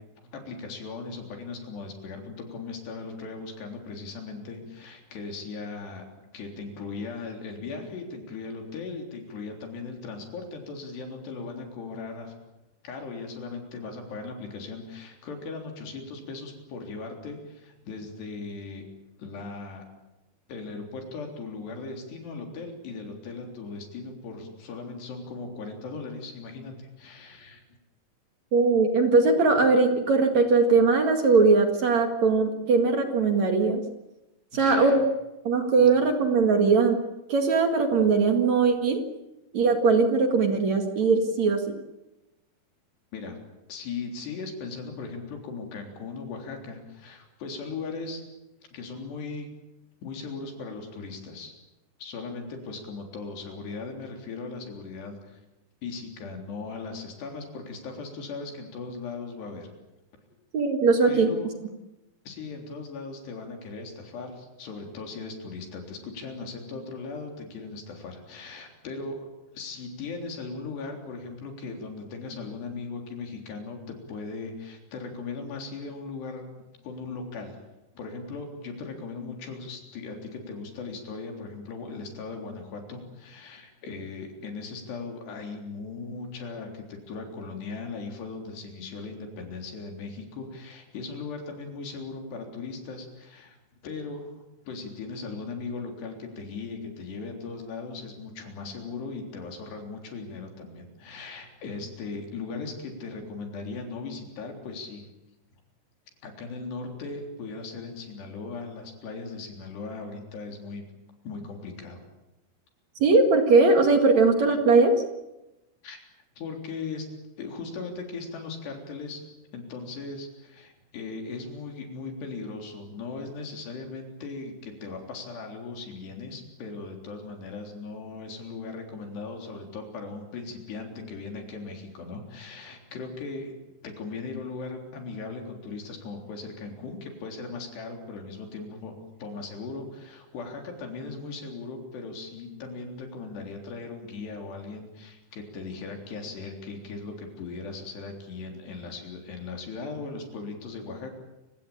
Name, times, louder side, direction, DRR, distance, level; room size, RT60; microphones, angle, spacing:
voice 1, 0.2-6.1 6.3-12.4 12.8-18.9 19.2-19.8 20.5-27.6 34.5-35.0 35.8-35.9 43.1-43.4 43.7-48.2 48.7-49.5 50.0-51.6 52.0-55.4 55.8-59.7 61.1-61.5 62.3-69.3 69.5-77.6 78.0-94.3 94.7-105.0 106.2-110.8 111.2-112.0 115.8-116.0 116.4-117.1 117.4-133.5 133.8-138.9 139.2-151.2, left 4 dB, 80° left, 3 dB, 5.7 m, -38 dB
voice 2, 28.5-33.8 34.5-35.0 35.4-37.0 37.3-39.0 39.5-41.8 60.5-61.3 113.0-114.9, right 4 dB, 50° right, 5 dB, 2.8 m, -20 dB
29.0 x 17.0 x 8.8 m, 0.97 s
omnidirectional pair, 4.8 m